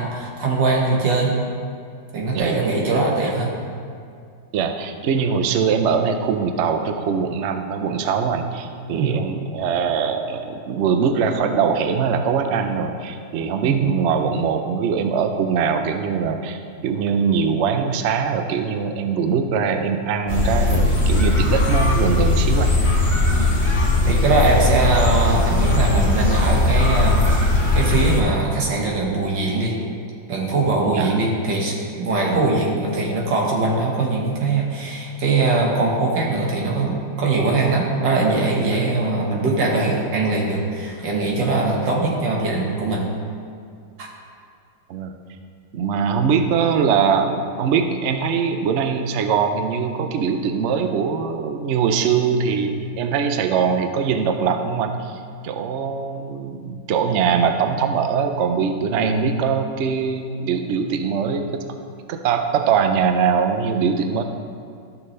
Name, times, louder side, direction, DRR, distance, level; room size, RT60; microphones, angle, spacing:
voice 1, 0.0-1.3 2.1-3.6 8.9-9.2 13.6-13.9 23.4-23.5 24.1-29.7 30.3-43.1 44.0-44.1 59.0-59.3, right 3 dB, 90° right, -2 dB, 2.0 m, -21 dB
voice 2, 4.5-22.7 30.8-31.2 32.2-32.4 44.9-45.1 45.7-61.7 62.1-64.2, right 6 dB, 75° right, 7 dB, 0.6 m, -22 dB
sound 1, 20.3-28.2, left 2 dB, 30° left, 1.4 m, -18 dB
12.5 x 6.1 x 3.2 m, 2.3 s
omnidirectional pair, 1.9 m